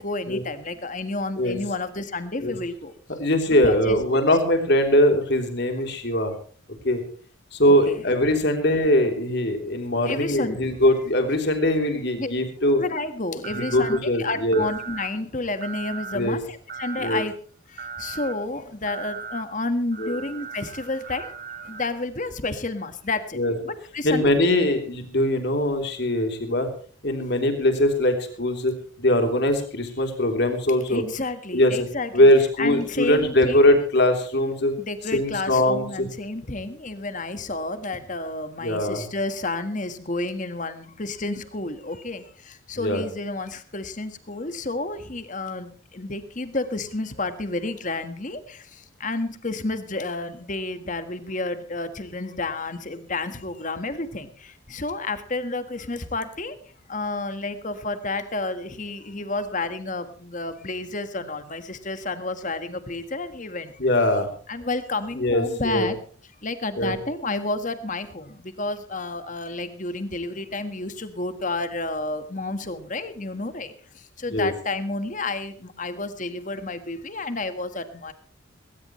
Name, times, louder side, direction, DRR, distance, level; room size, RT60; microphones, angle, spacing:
voice 1, 0.0-2.9 3.6-4.0 7.7-8.1 10.0-10.6 12.2-12.3 12.8-17.3 18.0-21.3 21.7-23.4 23.6-24.4 30.9-32.3 32.6-33.7 34.8-42.2 42.7-48.6 49.0-54.3 54.7-56.5 56.9-63.7 64.5-66.0 66.4-73.7 74.2-78.1, left 2 dB, 40° left, 10 dB, 1.5 m, -30 dB
voice 2, 3.1-6.3 6.8-7.0 7.5-12.8 13.5-14.6 16.1-16.4 17.0-17.2 20.0-20.2 23.3-23.5 24.0-26.7 27.0-31.0 31.5-31.9 32.1-34.7 35.1-36.1 38.6-39.0 42.7-43.0 63.8-64.3 65.2-65.9 66.8-66.9 74.3-74.5, left 1 dB, 55° left, 5 dB, 3.4 m, -21 dB
sound 1, 13.4-14.0 14.5-15.1 15.6-16.2 16.7-17.3 17.8-18.3 18.9-19.4 19.9-21.9, right 5 dB, 45° right, 1.6 m, -37 dB
19.5 x 18.0 x 3.2 m, 0.44 s
head